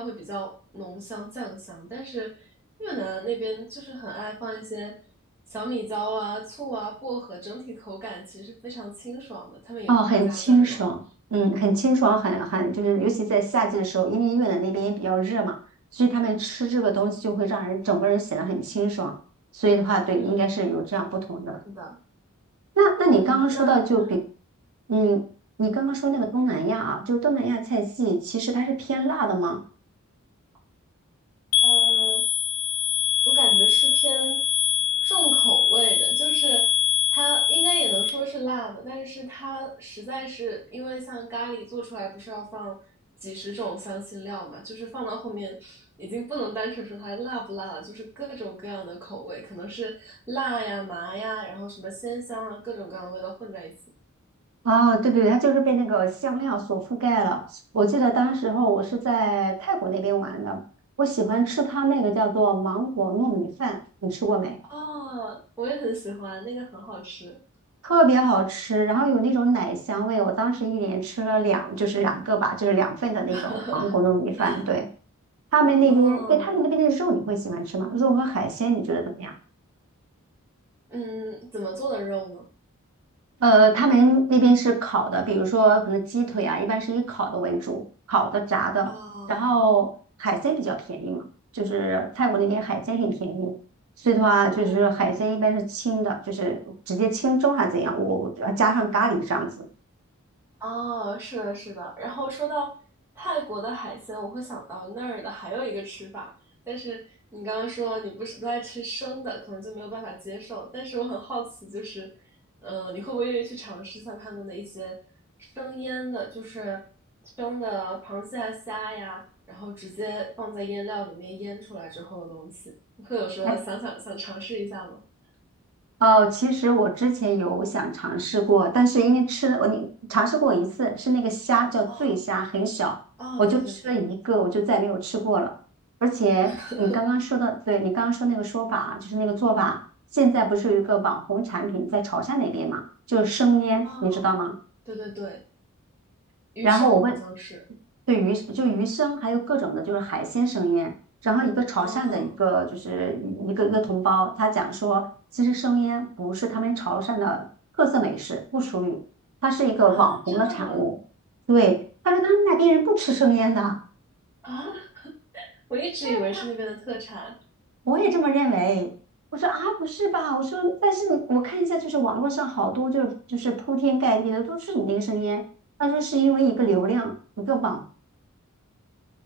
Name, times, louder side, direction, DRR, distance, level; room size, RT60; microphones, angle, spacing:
voice 1, 0.0-2.5 2.8-4.9 5.5-10.8 20.1-20.4 21.6-22.0 23.1-24.2 31.6-32.2 33.3-34.4 35.0-36.7 37.1-42.8 43.2-53.7 58.6-58.9 64.7-67.4 73.3-73.9 74.4-74.6 75.9-76.6 80.9-82.4 88.8-89.6 94.5-95.1 100.6-102.7 103.1-106.3 106.7-112.1 112.6-115.0 115.5-116.8 117.4-125.0 131.9-132.1 133.2-133.9 136.4-137.0 143.8-144.3 144.9-145.4 146.5-147.6 151.8-152.4 159.8-160.8 164.4-167.4, right 3 dB, 10° right, -6 dB, 0.9 m, -33 dB
voice 2, 9.9-11.0 11.3-15.6 15.9-19.1 19.5-21.6 22.8-24.0 24.9-25.2 25.6-29.6 54.6-57.4 57.7-60.6 61.0-64.6 67.8-74.9 75.5-79.3 83.4-87.8 88.1-88.9 89.3-89.9 90.2-91.2 91.5-93.5 94.0-99.7 123.4-123.5 126.0-133.0 133.4-135.5 136.0-136.5 136.8-139.8 140.1-142.8 143.1-144.6 146.6-147.1 148.1-150.9 151.2-155.0 155.3-157.4 157.8-159.0 159.4-161.0 161.5-163.7 166.1-166.2 167.9-168.9 169.3-175.4 175.8-177.1 177.4-177.8, right 4 dB, 75° right, 4 dB, 0.6 m, -23 dB
sound 1, 31.5-38.1, left 9 dB, 80° left, 0.4 m, -21 dB
2.9 x 2.4 x 2.8 m, 0.39 s
head